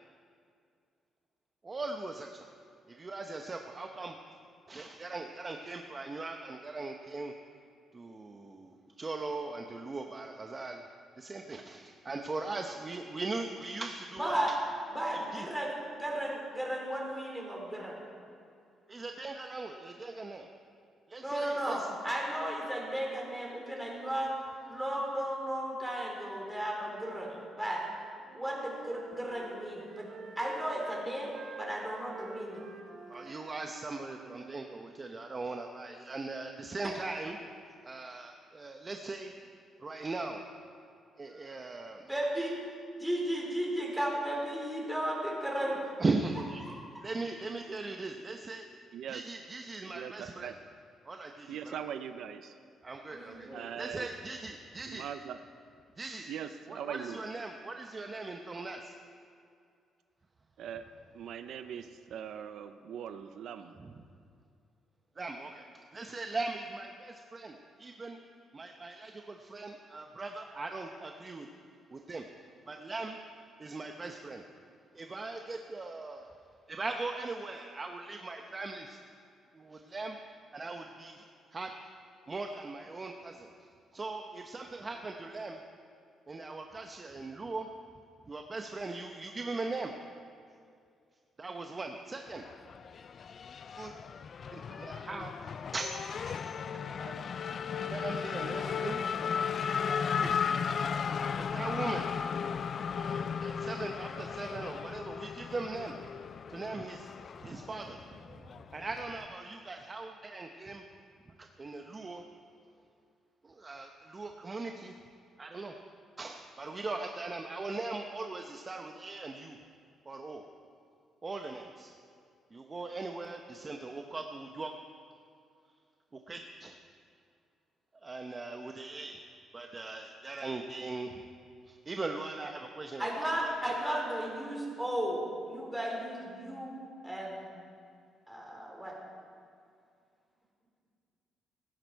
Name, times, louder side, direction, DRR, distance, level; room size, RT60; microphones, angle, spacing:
voice 1, 1.6-2.5 2.9-4.1 4.7-7.3 7.9-10.8 11.2-14.4 15.1-15.5 18.9-20.5 21.1-21.9 33.1-37.4 37.8-39.3 39.8-40.4 41.2-42.1 46.0-46.6 47.0-48.7 49.1-50.5 51.0-51.8 52.8-53.5 53.8-55.1 56.0-56.3 56.7-58.9 63.8-63.9 65.2-65.6 65.9-68.2 68.5-71.5 71.9-72.3 72.7-73.2 73.6-74.4 74.9-76.4 76.7-79.0 79.5-80.2 80.5-81.2 81.5-81.7 82.3-85.6 86.3-87.7 88.3-89.9 91.4-92.4 93.8-93.9 94.5-95.9 96.4-96.5 96.9-97.3 97.9-99.0 100.2-100.6 101.4-102.1 102.9-106.0 106.5-107.1 107.4-110.8 111.4-112.2 113.4-115.0 115.4-115.8 116.2-119.6 120.1-120.4 121.2-121.9 122.5-124.7 126.1-126.8 128.0-129.2 129.5-131.2 131.7-133.5, right 3 dB, 30° right, 4 dB, 0.8 m, -39 dB
voice 2, 14.2-14.5 14.9-17.9 21.2-24.3 24.7-27.8 28.3-30.1 30.4-32.6 41.3-41.5 42.1-42.6 43.0-45.8 46.6-46.7 53.1-53.6 133.0-137.5 138.3-139.0, right 1 dB, 5° right, -2 dB, 3.8 m, -35 dB
Wind instrument woodwind instrument, 28.2-31.0 31.3-34.6, right 3 dB, 55° right, 1.7 m, -48 dB
voice 3, 49.9-50.5 51.5-52.6 53.5-54.1 54.9-55.4 56.3-57.2 60.6-60.9 61.1-63.7, right 8 dB, 75° right, 9 dB, 0.5 m, -41 dB
Race car auto racing / Accelerating revving vroom, 92.3-109.3, left 7 dB, 50° left, 0.4 m, -35 dB
17.0 x 10.5 x 4.6 m, 2.3 s
cardioid pair, 90°, 0 cm